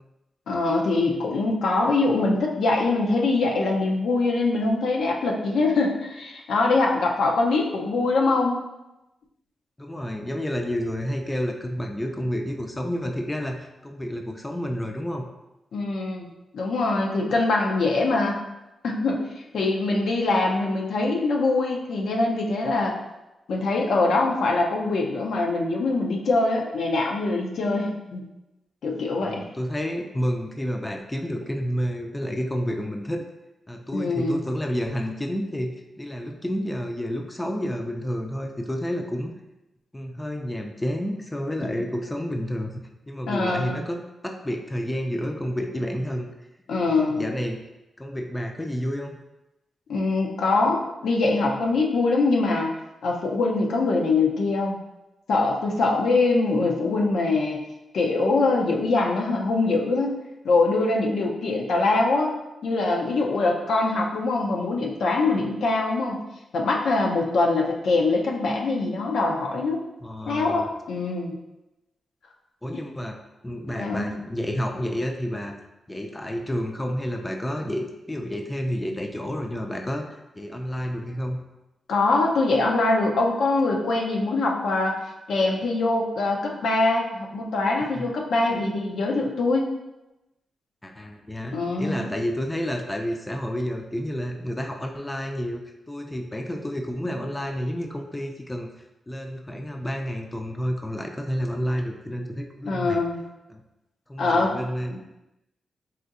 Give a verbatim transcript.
Ờ, thì cũng có, ví dụ mình thích dạy, mình thấy đi dạy là niềm vui nên mình không thấy áp lực gì hết. Đó, đi học gặp họ con nít cũng vui lắm không? Đúng rồi, giống như là nhiều người hay kêu là cân bằng giữa công việc với cuộc sống, nhưng mà thiệt ra là công việc là cuộc sống mình rồi, đúng không? Ừ, đúng rồi, thì cân bằng dễ mà. Thì mình đi làm thì mình thấy nó vui, thì nên nên vì thế là mình thấy ở đó không phải là công việc nữa, mà mình giống như mình đi chơi á, ngày nào cũng như là đi chơi. Kiểu kiểu Ừ, vậy. tôi thấy mừng khi mà bà kiếm được cái đam mê với lại cái công việc mà mình thích. À, tôi thì tôi Ừ. vẫn làm giờ hành chính, thì đi làm lúc chín giờ về lúc sáu giờ bình thường thôi, thì tôi thấy là cũng ừ, hơi nhàm chán so với lại cuộc sống bình thường. Nhưng mà bù lại thì Ờ. nó có tách biệt thời gian giữa công việc với bản thân. Ờ, Ờ. dạo này công việc bà có gì vui không? Ừ, có đi dạy học con nít vui lắm, nhưng mà ờ, phụ huynh thì có người này người kia không. Sợ, tôi sợ mấy người phụ huynh mà kiểu ờ, dữ dằn á, hung dữ á, rồi đưa ra những điều kiện tào lao á, như là ví dụ là con học đúng không, và muốn điểm toán mà điểm cao đúng không, và bắt là một tuần là phải kèm lấy căn bản hay gì đó, đòi hỏi nó lao á. Ờ, Ừ. ủa nhưng mà ừ, bà bà Sao? dạy học vậy á, thì bà dạy tại trường không, hay là bà có dạy, ví dụ dạy thêm thì dạy tại chỗ rồi, nhưng mà bà có dạy online được hay không? Có, tôi dạy online được. Ông có người quen gì muốn học à, kèm thi vô à, cấp ba học môn toán á, thi vô cấp ba gì thì giới thiệu tôi. À dạ, ý là Ừ. tại vì tôi thấy là tại vì xã hội bây giờ kiểu như là người ta học online nhiều. Tôi thì bản thân tôi thì cũng làm online này, giống như công ty chỉ cần lên khoảng à, ba ngày tuần thôi, còn lại có thể làm online được, cho nên tôi thấy cũng linh hoạt. Ờ. À, không ngờ Ờ. bên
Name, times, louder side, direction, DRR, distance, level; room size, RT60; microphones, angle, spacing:
voice 1, 0.5-8.6 15.7-16.3 16.5-18.4 18.8-19.2 19.5-23.0 23.5-28.2 28.8-29.4 33.9-34.4 43.3-43.8 46.7-47.3 49.9-52.7 53.0-54.8 55.3-57.6 57.9-60.2 60.4-62.3 62.6-66.2 66.5-69.9 70.3-71.3 73.8-74.1 81.9-85.0 85.3-89.7 91.5-92.0 102.7-103.2 104.2-104.6 104.9-105.0, left 3 dB, 80° left, 0 dB, 0.5 m, -23 dB
voice 2, 9.8-15.2 17.3-17.4 29.2-33.3 33.7-39.3 39.9-42.7 43.1-46.3 46.9-47.6 48.0-49.2 70.0-70.7 72.6-73.2 73.4-75.5 75.9-81.4 87.9-88.2 88.5-88.7 90.8-98.7 99.1-103.0 103.5-103.6 104.1-105.0, equal, 15° left, 3 dB, 0.4 m, -30 dB
4.2 x 2.6 x 2.5 m, 0.98 s
cardioid pair, 80°, 0 cm